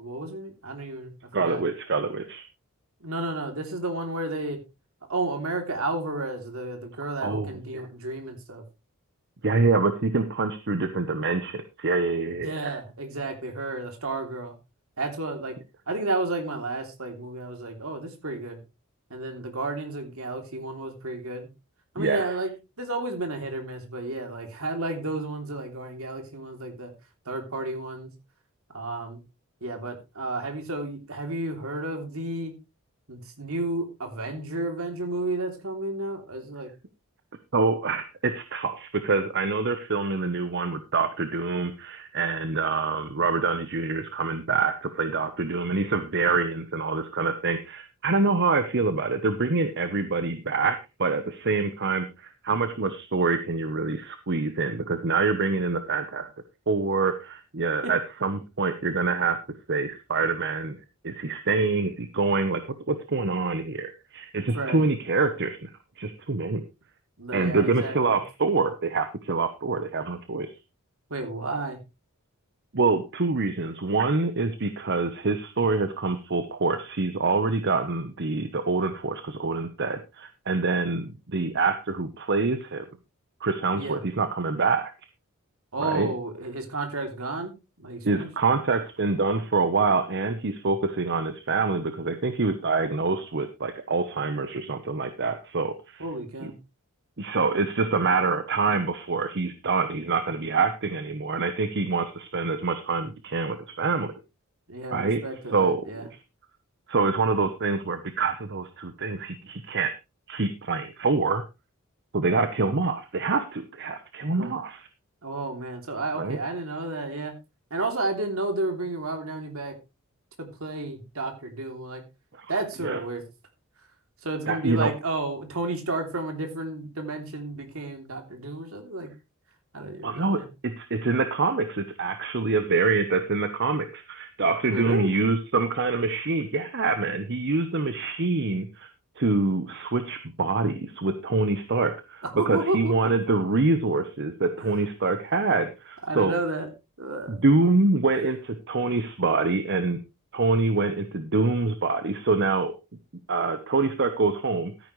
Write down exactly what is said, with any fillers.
What was it? I know you were. Scarlet Witch. Scarlet Witch. No, no, no. This is the one where they. Oh, America Alvarez, the the girl that oh. can de- dream and stuff. Yeah, yeah, but you can punch through different dimensions. Yeah, yeah, yeah. Yeah, yeah exactly. Her, the Star Girl. That's what, like, I think that was, like, my last, like, movie. I was like, oh, this is pretty good. And then the Guardians of the Galaxy one was pretty good. I mean, yeah, yeah like, there's always been a hit or miss, but yeah, like, I like those ones, like, Guardian Galaxy ones, like, the third-party ones. Um, yeah, but, uh, have you, so, have you heard of the new Avenger Avenger movie that's coming out? It's like... So, it's tough, because I know they're filming the new one with Doctor Doom, and um, Robert Downey Junior is coming back to play Doctor Doom, and he's a variant and all this kind of thing. I don't know how I feel about it. They're bringing everybody back, but at the same time, how much more story can you really squeeze in? Because now you're bringing in the Fantastic Four. Yeah, at some point, you're going to have to say, Spider-Man, is he staying? Is he going? Like, what's, what's going on here? It's just right. too many characters now. It's just too many. No, and yeah, they're going to exactly. kill off Thor. They have to kill off Thor. They have no choice. Wait, why? Well, two reasons. One is because his story has come full course. He's already gotten the, the Odin Force because Odin's dead. And then the actor who plays him, Chris Hemsworth, yeah. he's not coming back. Oh, right? His contract's gone? Like, his contract's been done for a while, and he's focusing on his family because I think he was diagnosed with like Alzheimer's or something like that. So, holy cow. So it's just a matter of time before he's done. He's not going to be acting anymore. And I think he wants to spend as much time as he can with his family. Yeah, right? So, yeah. so it's one of those things where because of those two things, he, he can't keep playing Thor. So they got to kill him off. They have to. They have to kill him off. Oh, man. So, I okay, right? I didn't know that, yeah. And also, I didn't know they were bringing Robert Downey back to play Doctor Doom. Like, that's sort yeah. of weird. So it's gonna be you like, know, oh, Tony Stark from a different dimension became Doctor Doom or something like. I don't even well, know. No, it's it's in the comics. It's actually a variant that's in the comics. Doctor mm-hmm. Doom used some kind of machine. Yeah, man, he used a machine to switch bodies with Tony Stark because he wanted the resources that Tony Stark had. I so didn't know that. Doom went into Tony's body and Tony went into Doom's body. So now uh, Tony Stark goes home.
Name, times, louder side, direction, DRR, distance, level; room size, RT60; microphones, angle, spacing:
voice 1, 0.0-1.6 3.0-4.6 5.1-8.6 12.3-14.5 15.0-15.6 15.9-18.6 19.1-21.5 21.9-22.5 22.8-26.9 27.3-28.1 28.7-29.2 29.6-32.5 33.1-36.7 57.8-57.9 64.4-64.8 67.2-68.2 71.1-71.8 83.7-84.0 85.7-87.5 87.8-88.3 96.0-96.5 104.7-106.1 114.2-114.5 115.2-117.3 117.7-119.7 120.4-122.0 122.5-123.2 124.2-129.1 129.7-130.5 134.7-135.1 142.2-142.9 146.1-146.7 147.0-147.4, right 2 dB, 70° right, 5 dB, 3.1 m, -31 dB
voice 2, 1.3-2.4 7.2-7.8 9.4-12.8 22.0-22.4 37.5-56.2 56.7-59.4 59.7-60.8 61.0-62.6 62.9-65.7 66.0-66.6 67.3-70.5 72.7-82.8 83.4-84.9 85.8-86.1 88.0-96.0 97.2-104.1 104.9-105.2 105.5-105.8 106.9-109.9 110.3-111.4 112.1-114.9 116.2-116.4 122.4-122.5 122.8-123.0 124.5-124.9 130.0-138.9 139.2-146.3 147.3-150.0 150.3-152.7 153.3-154.7, right 3 dB, 55° right, 10 dB, 1.0 m, -25 dB
13.0 x 10.0 x 3.2 m, 0.26 s
head